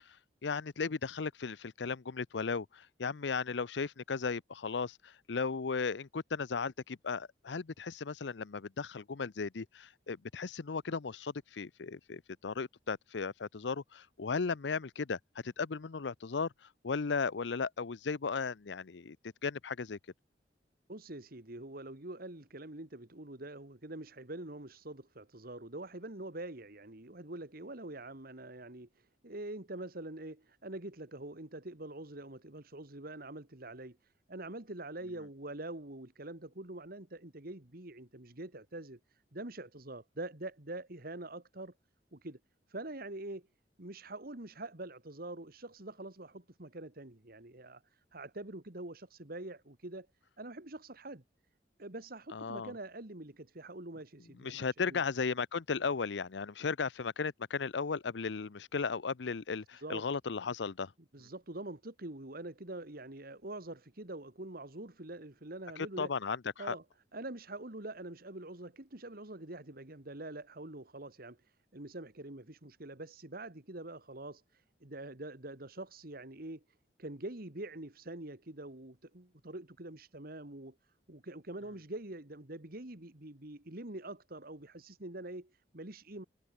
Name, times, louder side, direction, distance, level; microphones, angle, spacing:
voice 1, 0.4-16.5 16.8-19.2 19.4-20.0 52.3-52.7 54.4-60.9 66.0-66.8, left 5 dB, 80° left, 0.6 m, -36 dB
voice 2, 20.9-41.7 42.1-42.4 42.7-43.5 43.8-50.1 50.4-51.2 51.8-55.0 59.8-60.0 61.1-66.1 66.6-66.8 67.1-76.6 77.0-80.8 81.1-86.2, right 2 dB, 55° right, 2.3 m, -45 dB
head